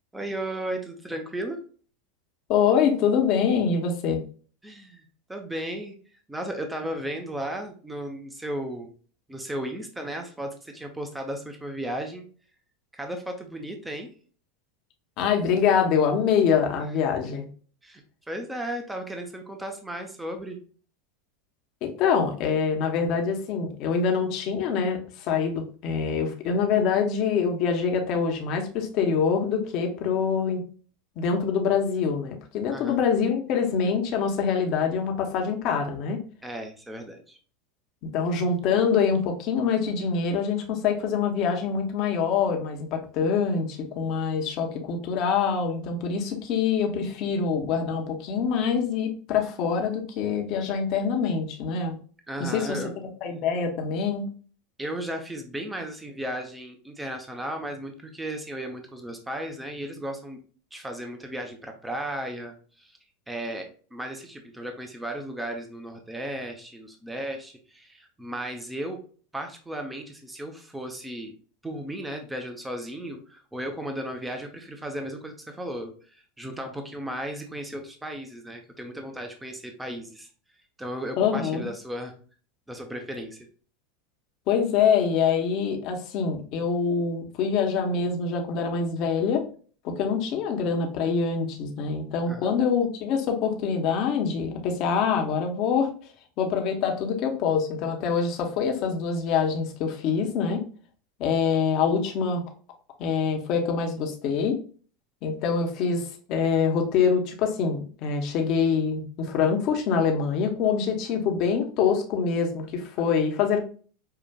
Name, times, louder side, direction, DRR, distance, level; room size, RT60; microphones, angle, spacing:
voice 1, 0.1-1.6 4.6-5.9 6.3-8.9 9.3-12.3 12.9-14.1 17.8-20.6 32.7-33.0 36.4-37.4 52.3-52.9 54.8-60.4 60.7-63.0 63.3-69.0 69.3-71.3 71.6-80.3 80.8-82.1 82.7-83.5 92.3-92.6, right 1 dB, 10° right, 4 dB, 0.8 m, -35 dB
voice 2, 2.5-4.2 15.2-17.4 21.8-30.6 31.2-36.2 38.1-51.9 52.4-54.3 81.2-81.7 84.5-89.4 89.8-95.9 96.4-100.6 101.2-102.4 103.0-104.6 105.2-113.6, left 6 dB, 50° left, 3 dB, 1.0 m, -25 dB
5.6 x 2.4 x 2.3 m, 0.42 s
hypercardioid pair, 95°, 0 cm